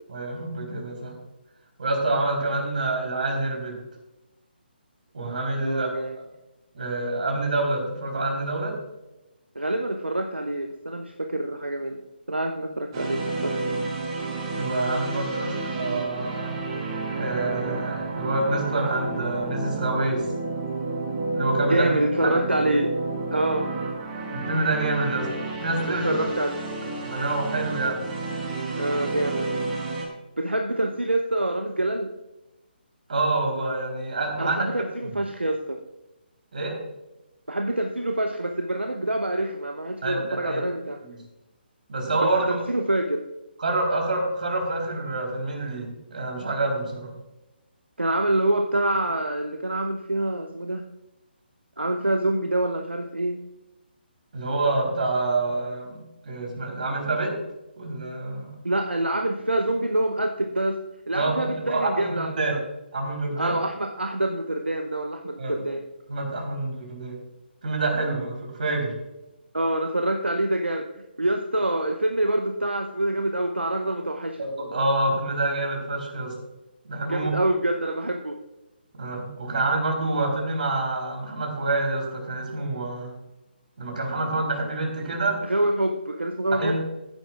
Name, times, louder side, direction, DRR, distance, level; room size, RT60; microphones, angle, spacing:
voice 1, 0.1-1.1 1.8-3.8 5.1-5.9 6.7-8.7 14.5-16.6 17.1-20.3 21.3-21.9 22.2-22.3 24.3-25.3 25.6-26.1 27.0-28.0 33.1-34.6 36.5-36.8 40.0-40.7 41.0-41.2 41.9-42.4 43.6-47.1 54.3-57.3 57.8-58.6 61.1-62.6 62.9-63.6 65.4-65.6 66.1-67.2 67.6-68.9 74.4-76.3 76.8-77.3 78.9-83.2 83.8-85.4 86.5-86.8, right 2 dB, 50° right, 1 dB, 3.7 m, -27 dB
voice 2, 5.6-6.2 9.5-12.0 12.3-13.5 21.6-22.9 23.3-23.7 25.9-26.6 28.8-29.5 30.4-32.1 34.4-35.8 37.5-41.0 42.2-43.2 48.0-50.8 51.8-53.4 58.6-62.6 63.4-65.8 69.5-70.8 71.2-74.4 77.1-78.4 85.4-86.8, right 1 dB, 80° right, 4 dB, 0.8 m, -26 dB
sound 1, 12.9-30.1, right 3 dB, 25° right, 2.0 m, -30 dB
15.5 x 9.8 x 2.5 m, 1.0 s
figure-of-eight pair, 140°, 6 cm